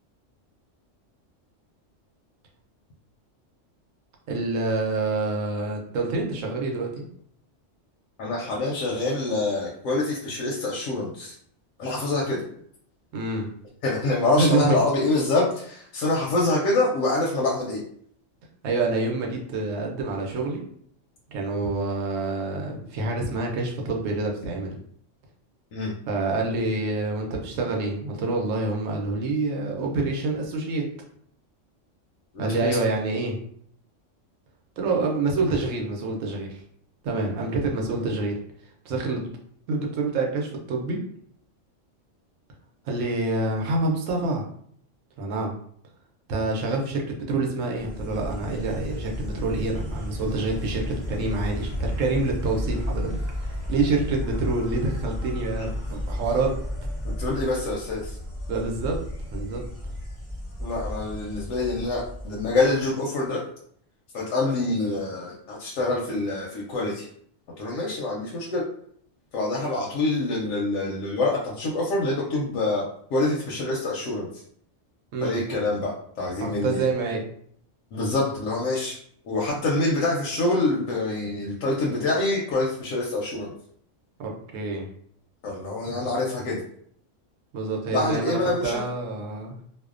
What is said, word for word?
ال- انت قلت لي انت شغال ايه دلوقتي؟ انا حاليا شغال كواليتي سبيشاليست اشورنس. انا حافظها كده. امم. يعني ما اعرفش معناها بالعربي ايه بالظبط، بس انا حافظها كده وعارف انا بعمل ايه. ايوه، انا يوم ما جيت اقدم على شغلي كانوا آه، في حاجه اسمها كشف طبي كده بتتعمل. امم. فقال لي آه، وانت بتشتغل ايه؟ قلت له والله هم قالوا لي اوبريشن اسوشيت. قال لي مسؤول ايوه، يعني ايه؟ قلت له آه، مسؤول تشغيل، مسؤول تشغيل. تمام، قام كاتب مسؤول تشغيل. داخل للدكتور للدكتور بتاع الكشف الطبي. قال لي آه، محمد مصطفى. قلت له نعم. انت شغال في شركة بترول اسمها ايه؟ قلت له لا، انا ايه ده؟ شركة بترول ايه؟ انا انا مسؤول تشغيل في شركة كريم عادي. شركة كريم للتوصيل حضرتك. ليه شركة بترول؟ ليه دخلتني بقى في حوارات؟ بتقول لي بس يا استاذ. لا، بالظبط بالظبط. لا انا بالنسبه لي ان انا لما جالي الجوب اوفر ده فتقال لي آه، هتشتغل في ال في الكواليتي. قلت له ماشي، ما عنديش مشكله. فبعدها بعتوا لي ال- ال- ال- الورقه بتاعت الجوب اوفر، لقيت مكتوب كواليتي سبيشاليست اشورنس. فايه امم. الكلام بقى؟ انتوا عايزين حطيتها مني زي ايه؟ ما هي. بالظبط، اللي هو ماشي. وحتى الميل بتاعي في الشغل ب- يعني التايتل بتاعي كواليتي سبيشاليست اشورنس. اوكي. اللي هو انا عارفها كده. بالظبط، هي زي بعمل ما ايه انا بقى يا باشا؟ خدتها.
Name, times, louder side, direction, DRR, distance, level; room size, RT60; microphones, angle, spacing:
voice 1, 4.3-7.1 13.1-13.5 14.4-14.8 18.6-20.6 21.3-24.8 26.1-30.8 32.4-33.4 34.8-36.6 37.0-38.4 38.8-39.3 39.7-41.0 42.8-44.4 45.2-45.5 46.3-53.1 53.4-56.5 58.5-59.0 59.3-59.6 75.1-75.4 76.4-77.2 84.2-84.9 87.5-89.6, right 3 dB, 85° right, 1 dB, 1.0 m, -27 dB
voice 2, 8.2-11.3 11.8-12.4 13.8-17.8 25.7-25.9 32.3-32.8 55.6-55.7 57.0-58.2 60.6-63.4 64.1-67.1 67.6-68.6 69.3-74.4 75.2-76.9 77.9-79.0 79.2-83.5 85.4-86.6 87.9-88.8, left 2 dB, 85° left, -4 dB, 0.9 m, -26 dB
Insect, 47.8-62.8, equal, 15° left, 0.5 m, -33 dB
2.6 x 2.1 x 2.4 m, 0.62 s
omnidirectional pair, 1.3 m